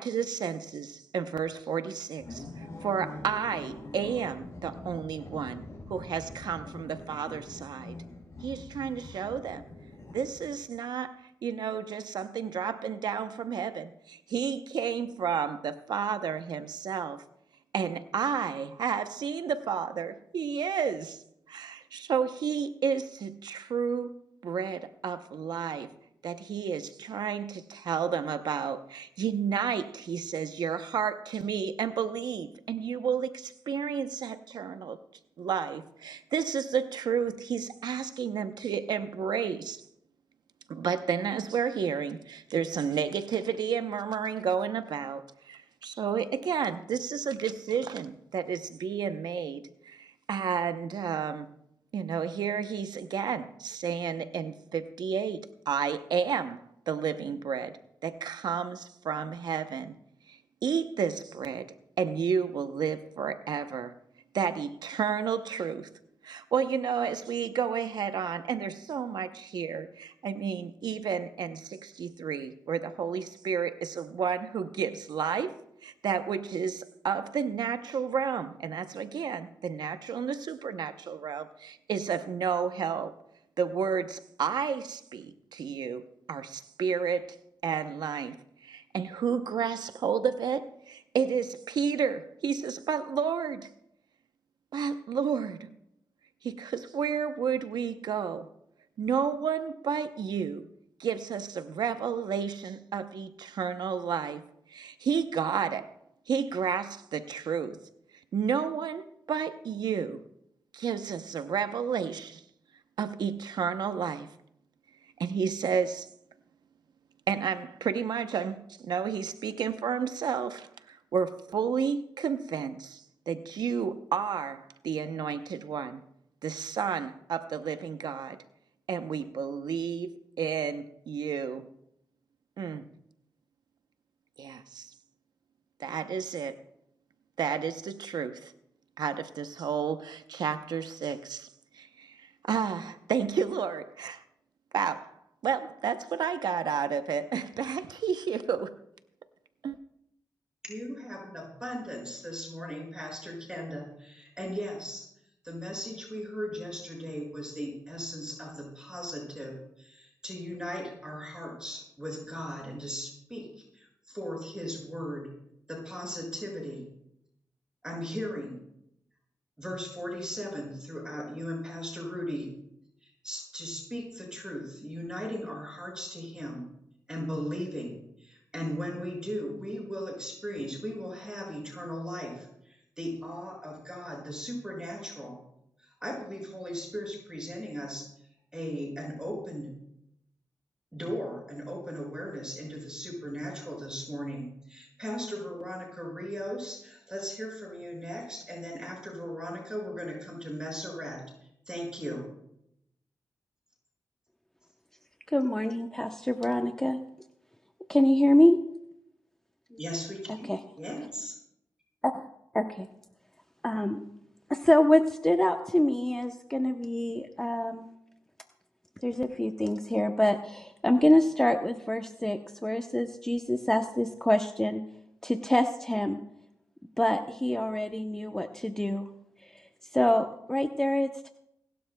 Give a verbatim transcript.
to the senses in verse forty-six, for I am the only one who has come from the Father's side. He is trying to show them this is not, you know, just something dropping down from heaven. He came from the Father himself, and I have seen the Father. He is. So he is the true bread of life that he is trying to tell them about. Unite, he says, your heart to me and believe, and you will experience eternal life. This is the truth he's asking them to embrace. But then, as we're hearing, there's some negativity and murmuring going about. So again, this is a decision that is being made. And, um, you know, here he's again saying in fifty-eight, I am the living bread that comes from heaven. Eat this bread and you will live forever. That eternal truth. Well, you know, as we go ahead on, and there's so much here. I mean, even in sixty-three, where the Holy Spirit is the one who gives life, that which is of the natural realm, and that's, again, the natural and the supernatural realm, is of no help. The words I speak to you are spirit and life. And who grasped hold of it? It is Peter. He says, but Lord, but Lord, he goes, where would we go? No one but you gives us the revelation of eternal life. He got it. He grasped the truth. No one but you gives us the revelation of eternal life. And he says, and I'm pretty much, I know he's speaking for himself, we're fully convinced that you are the anointed one, the Son of the living God, and we believe in you. Mm. Yes, that is it. That is the truth out of this whole chapter six. Ah, thank you, Lord. Wow. Well, that's what I got out of it. Back to you. You have an abundance this morning, Pastor Kenda. And yes, the message we heard yesterday was the essence of the positive, to unite our hearts with God and to speak forth his word, the positivity. I'm hearing verse forty-seven throughout you and Pastor Rudy, to speak the truth, uniting our hearts to him and believing. And when we do, we will experience, we will have eternal life, the awe of God, the supernatural. I believe Holy Spirit's presenting us a an open door, an open awareness into the supernatural this morning. Pastor Veronica Rios, let's hear from you next. And then after Veronica, we're going to come to Messeret. Thank you. Good morning, Pastor Veronica. Can you hear me? Yes, we can. Okay. Yes. Oh, okay. Um, so what stood out to me is going to be, um, there's a few things here, but I'm going to start with verse six, where it says Jesus asked this question to test him, but he already knew what to do. So right there, it's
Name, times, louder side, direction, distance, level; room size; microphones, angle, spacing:
voice 1, 0.0-8.0 8.4-9.6 10.1-17.2 17.7-21.2 21.5-24.1 24.4-25.9 26.2-35.0 35.4-39.8 40.7-51.5 51.9-57.8 58.0-59.9 60.3-63.9 64.3-65.9 66.2-75.5 75.8-83.1 83.6-87.4 87.6-88.4 88.6-93.7 94.7-95.7 96.4-98.5 99.0-100.7 101.0-104.4 104.7-105.9 106.3-107.8 108.3-110.2 110.7-112.4 113.0-114.3 115.2-116.1 117.3-126.0 126.4-128.4 128.9-130.1 130.4-131.7 132.6-132.9 134.4-134.9 135.8-136.6 137.4-138.5 139.0-141.5 141.7-144.2 144.7-145.1 145.4-148.8 149.6-149.8, right 7 dB, 85° right, 0.8 m, -31 dB
sound 1, 2.2-10.7, left 2 dB, 45° left, 6.9 m, -44 dB
voice 2, 150.7-155.0 155.4-163.5 163.7-165.3 165.7-166.8 167.8-168.6 169.6-172.5 173.0-176.7 177.1-185.4 185.8-188.0 188.5-189.7 190.9-201.2 201.7-202.2 209.8-210.5 210.8-211.4, equal, 10° right, 6.1 m, -38 dB
voice 3, 205.3-207.0 207.9-208.6 209.7-209.8 210.5-210.6 212.0-212.3 212.5-212.9 213.6-214.0 214.5-217.9 219.0-224.8 225.2-226.2 227.0-229.1 229.9-231.3, left 1 dB, 5° left, 0.8 m, -25 dB
29.0 x 12.0 x 2.2 m
cardioid pair, 80°, 7 cm